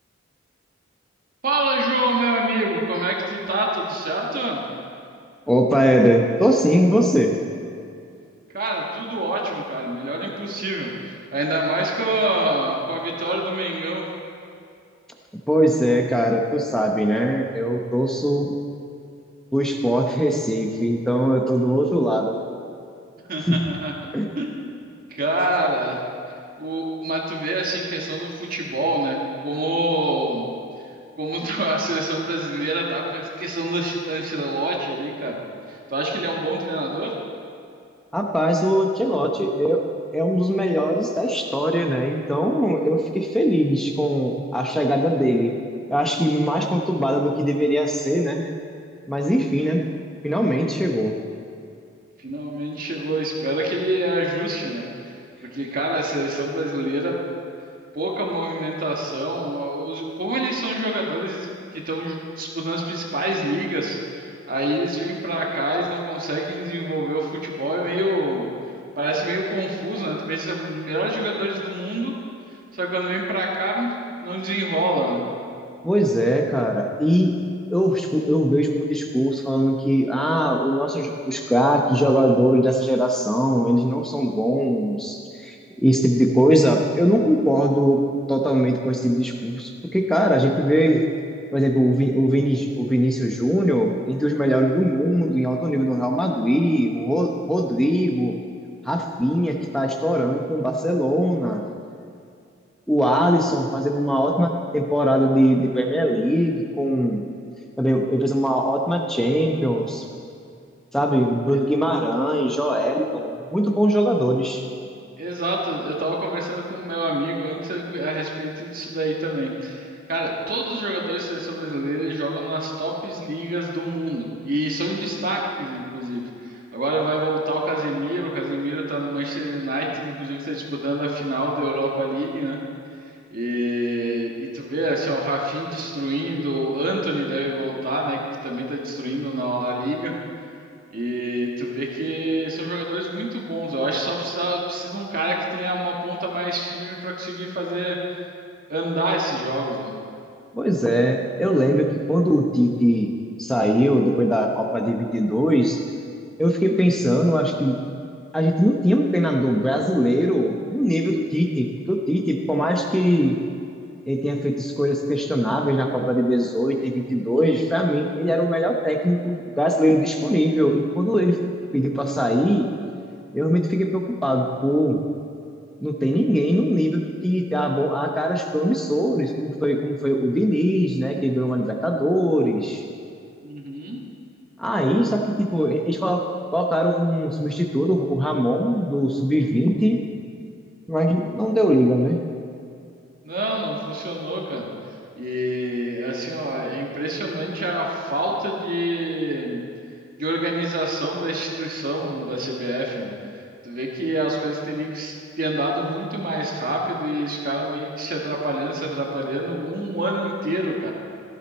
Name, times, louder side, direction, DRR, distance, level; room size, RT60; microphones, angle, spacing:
voice 1, 1.4-4.6 8.5-14.1 23.3-24.7 25.1-26.0 26.6-29.2 29.4-30.4 31.2-35.4 35.7-37.1 52.2-54.8 55.4-57.2 57.9-68.5 69.0-72.2 72.7-73.9 74.2-75.2 115.2-132.6 133.3-140.1 140.9-148.0 148.7-149.9 183.4-184.0 193.2-194.7 195.2-199.6 200.2-203.1 203.6-210.9, right 1 dB, 50° right, 0 dB, 1.7 m, -26 dB
voice 2, 5.5-7.3 15.5-18.6 19.5-22.4 23.5-23.7 24.1-24.3 38.1-39.8 40.1-45.5 45.9-48.5 49.1-49.9 50.2-51.2 75.8-77.4 77.7-88.0 88.3-91.0 91.5-98.3 98.8-101.6 102.9-107.3 107.8-110.0 110.9-114.6 150.5-153.1 153.4-155.8 156.4-157.8 158.3-163.4 164.1-171.4 171.7-172.7 173.3-175.0 175.8-182.8 184.6-186.3 186.5-190.0 190.9-192.2, equal, 5° left, 1 dB, 0.9 m, -21 dB
16.0 x 14.5 x 4.4 m, 2.4 s
head